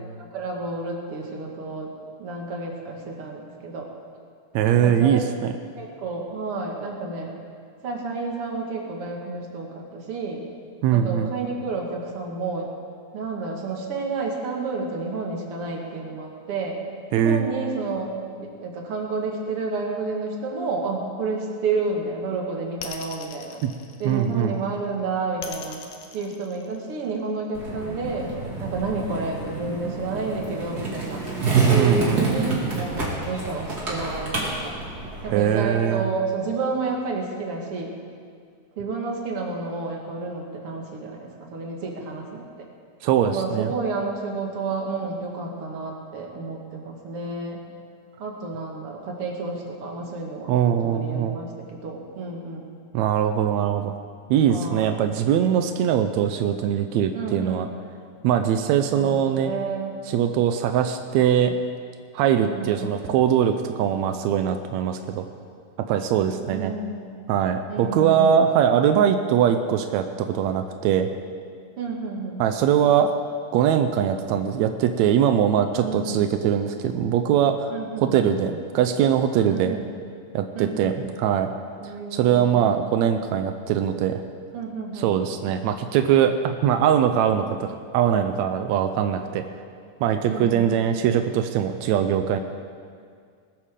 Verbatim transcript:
クラブを売るっていう仕事を何ヶ月かしてたんですけど、えー、いいですね。結構、はい、なんかね、社員さんも結構外国の人多かったし、あと買いに来るお客さんも、なんだろう、その支店がイスタンブールと日本にしかないっていうのもあって、日本にその、えっと、観光できてる外国人の人も、あ、これ知ってるみたいな、トルコで見たよみたいな。で、日本にもあるんだみたいなっていう人もいたし、日本のお客さんで、なんか何これ全然知らないんだけどみたいな、そういうふうになんか良さを知ってもらうみたいな。なんか意外と、自分もやっぱり好きだし、自分の好きなものをやっぱ売るのって楽しいじゃないですか。それについて話すのって。そうですね。すごいあの仕事は、うん、良かったなって思ってますね。あとなんだろう、家庭教師とか、まあ、そういうのはやりましたけど。うんうん、なるほどなるほど。いいですね。やっぱ自分の好きなことを仕事にできるっていうのは、うんうん、まあ実際そのね、仕事を探して入るっていうその行動力とかもまあすごいなと思いますけど、やっぱりそうですね。はい。僕は、はい、アルバイトはいっこしかやったことがなくて、はい、それはごねんかんやってたんです。やってて、今もまあちょっと続けてるんですけど、僕はホテルで、外資系のホテルでやってて、はい。それはまあごねんかんやってるので、そうですね。まあ結局、まあ合うのか合うのかとか、合わないのかは分かんなくて、まあ結局全然就職としても違う業界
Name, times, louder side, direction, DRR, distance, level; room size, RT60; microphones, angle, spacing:
voice 1, 0.3-1.9 2.2-3.9 4.6-5.2 5.8-7.3 7.8-10.5 10.9-12.7 13.1-16.8 17.1-18.1 18.4-23.6 24.0-25.8 26.1-28.3 28.6-31.2 31.7-34.7 35.2-37.9 38.8-42.4 43.2-47.6 48.2-52.8 54.5-55.0 57.1-57.7 58.9-59.9 62.4-62.9 66.4-67.0 67.7-68.5 71.8-72.4 75.7-76.3 77.7-78.1 79.5-79.9 80.5-81.1 81.8-82.9 84.5-85.2 90.3-90.7, right 3 dB, 50° right, 0 dB, 2.4 m, -30 dB
voice 2, 4.5-5.5 10.8-11.3 17.1-17.5 23.6-23.7 24.0-24.6 31.7-32.3 35.3-36.1 43.0-43.7 50.5-51.4 52.9-53.9 54.3-57.7 58.2-59.5 60.1-61.6 62.1-65.3 65.8-66.7 67.3-71.1 72.4-73.1 73.5-77.7 78.0-79.8 80.3-80.9 81.2-81.5 81.8-84.2 85.0-89.4 90.0-92.4, right 9 dB, 85° right, 7 dB, 1.6 m, -21 dB
sound 1, 22.8-24.6 25.4-27.2, left 7 dB, 90° left, 2.8 m, -39 dB
Skateboard, 27.5-35.5, right 4 dB, 30° right, 2.5 m, -27 dB
20.5 x 13.5 x 3.8 m, 2.1 s
omnidirectional pair, 3.9 m